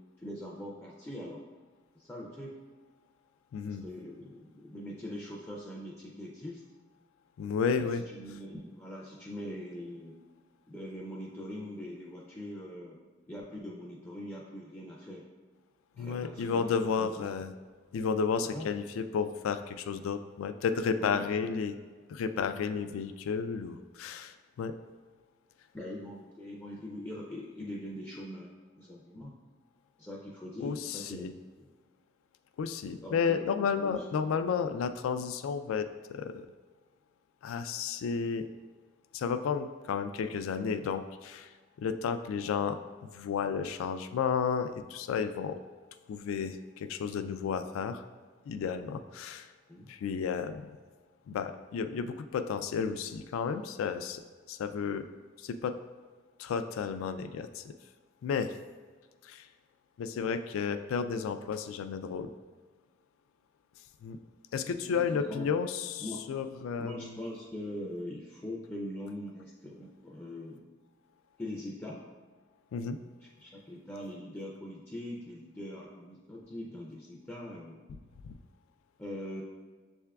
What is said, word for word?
tu les envoies au quartier, alors. C'est ça le truc. Mm-hmm. Parce que le métier de chauffeur, c'est un métier qui existe. Oui, oui. Si tu, voilà, si tu mets le monitoring des voitures, il euh, n'y a plus de monitoring, il n'y a plus rien à faire. Ouais, ils vont devoir, euh, ils vont devoir se qualifier pour faire quelque chose d'autre. Ouais, peut-être réparer les, réparer les véhicules. Ou... Ouais. Ben, ils, vont, ils, vont, ils, ils deviennent des chômeurs, tout simplement. C'est ça qu'il faut dire. Aussi. Aussi. Donc, mais normalement, normalement, la transition va être euh, assez... Ça va prendre quand même quelques années. Donc, le temps que les gens voient le changement et tout ça, ils vont trouver quelque chose de nouveau à faire, idéalement. Puis, euh, ben, il y, y a beaucoup de potentiel aussi. Quand même, ça, ça, ça veut... C'est pas totalement négatif. Mais, mais c'est vrai que perdre des emplois, c'est jamais drôle. Est-ce que tu as une opinion moi, sur... Euh... Moi, je pense qu'il euh, faut que l'homme reste... Euh, que les États, mm-hmm. chaque État, les leaders politiques, les leaders administratifs dans des États, euh,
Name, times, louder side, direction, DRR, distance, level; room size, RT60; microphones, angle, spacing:
voice 1, 0.2-1.4 1.9-2.5 3.6-6.6 7.8-10.2 10.7-13.0 13.3-15.3 16.0-17.1 18.5-18.7 21.0-21.3 22.3-22.6 25.7-29.4 30.0-31.7 33.0-34.0 49.7-49.9 64.6-65.5 66.0-66.3 66.8-70.7 71.4-72.0 73.4-77.8 79.0-79.4, left 1 dB, 10° left, -4 dB, 0.4 m, -42 dB
voice 2, 3.5-3.8 7.4-8.0 16.0-17.5 17.9-21.8 22.1-24.7 30.6-31.3 32.6-36.5 37.4-38.4 39.1-41.5 41.8-42.8 43.1-45.6 46.1-48.0 48.5-49.5 49.9-50.7 51.3-54.2 54.5-55.1 55.4-55.8 56.4-57.7 58.2-58.5 59.2-59.5 60.0-62.3 64.0-64.2 64.5-67.2 72.7-73.0 78.2-78.3, left 6 dB, 90° left, 11 dB, 0.3 m, -32 dB
6.5 x 3.4 x 2.3 m, 1.4 s
head